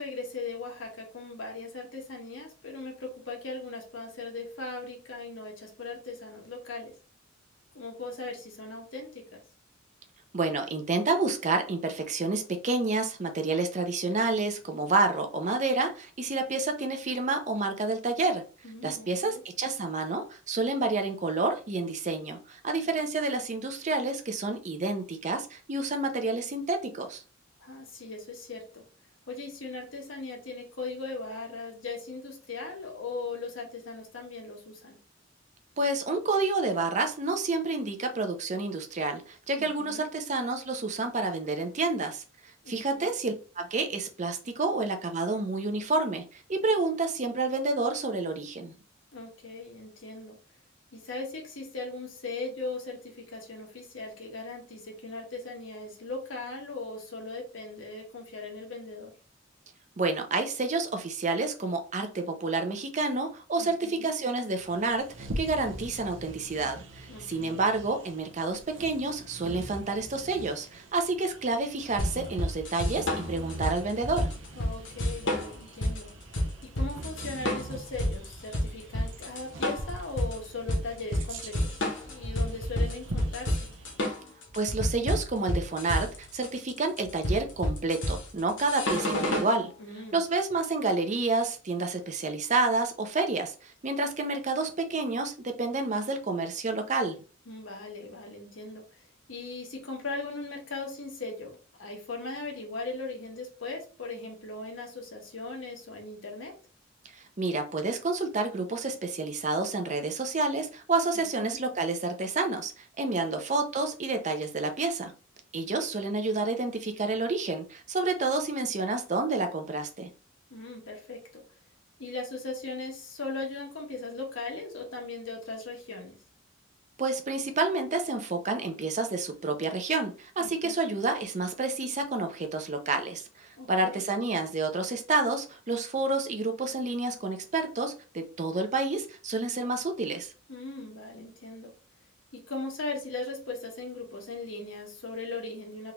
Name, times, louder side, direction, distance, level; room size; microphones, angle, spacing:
voice 1, 0.0-6.9 7.7-9.4 18.6-19.4 27.6-28.8 29.3-35.0 39.5-40.0 42.6-43.1 49.1-50.4 50.9-59.1 63.6-64.1 67.1-67.6 74.6-76.1 76.7-81.7 82.0-83.5 83.9-84.4 89.8-90.2 97.5-98.8 99.3-106.5 111.1-111.6 113.0-113.4 120.5-121.4 122.0-126.1 130.4-130.8 133.6-134.0 140.5-141.7 142.3-145.9, left 3 dB, 85° left, 1.2 m, -39 dB
voice 2, 10.3-18.4 18.8-27.2 35.8-42.2 42.7-48.7 60.0-74.3 84.5-89.7 90.1-97.2 107.1-115.1 115.5-120.1 127.0-140.3, right 3 dB, 40° right, 0.6 m, -29 dB
Bird vocalization bird call bird song, 64.6-84.0, right 1 dB, 75° right, 0.7 m, -43 dB
sound 1, 72.0-89.5, left 1 dB, 65° left, 1.1 m, -30 dB
3.7 x 2.9 x 3.1 m
head